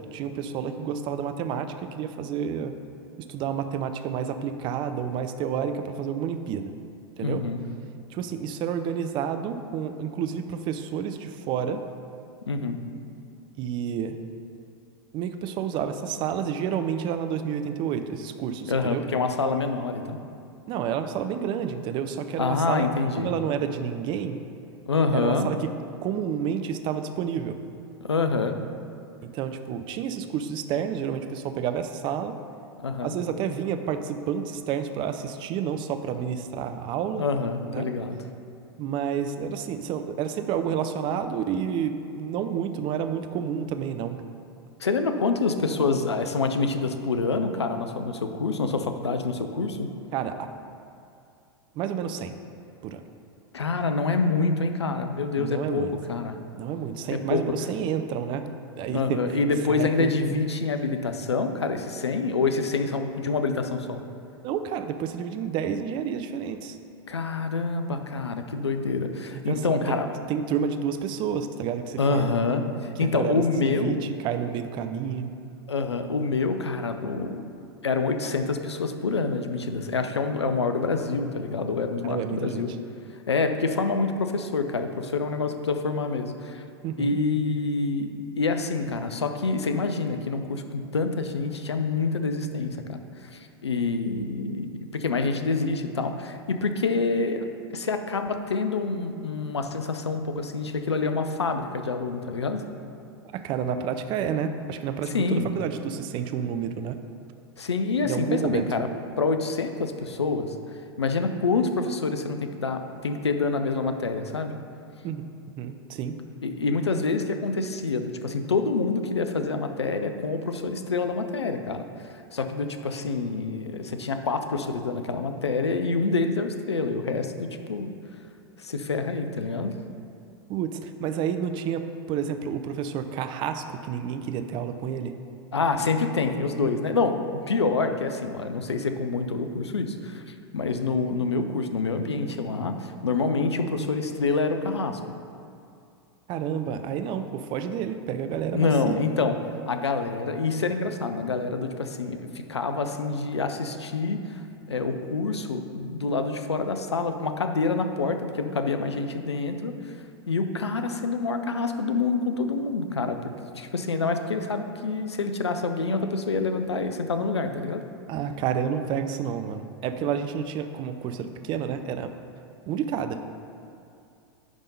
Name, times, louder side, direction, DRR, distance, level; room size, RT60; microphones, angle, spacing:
voice 1, 0.0-2.8 3.3-6.7 7.2-7.4 8.1-11.8 13.6-14.2 15.1-19.1 20.7-24.4 25.1-25.7 26.0-27.6 29.2-32.4 33.0-37.2 37.7-37.9 38.8-44.2 50.1-50.5 51.7-52.3 52.8-53.0 55.4-55.9 56.6-59.2 59.7-60.1 64.4-66.8 69.3-70.0 70.3-72.4 73.0-75.3 82.0-82.6 86.8-87.2 103.3-107.0 108.0-108.7 115.0-115.2 115.6-116.2 130.5-135.1 146.3-149.0 168.1-172.1 172.7-173.2, right 8 dB, 35° right, 9 dB, 0.5 m, -30 dB
voice 2, 7.2-7.6 12.5-12.8 18.7-20.2 22.4-23.3 24.9-25.5 28.0-28.6 32.8-33.2 37.2-38.2 44.8-49.9 53.5-56.4 57.1-57.4 58.9-64.0 67.1-70.1 72.0-74.0 75.7-77.4 77.8-82.7 83.3-86.6 87.0-97.4 97.7-102.6 105.1-105.5 107.6-108.9 109.2-110.5 111.0-114.6 116.4-121.8 122.3-127.9 128.6-129.7 135.5-140.2 140.5-145.0 148.5-149.4 149.7-154.2 154.7-159.7 160.3-167.8, left 4 dB, 85° left, 7 dB, 0.5 m, -27 dB
10.0 x 3.6 x 5.3 m, 2.5 s
figure-of-eight pair, 95°, 14 cm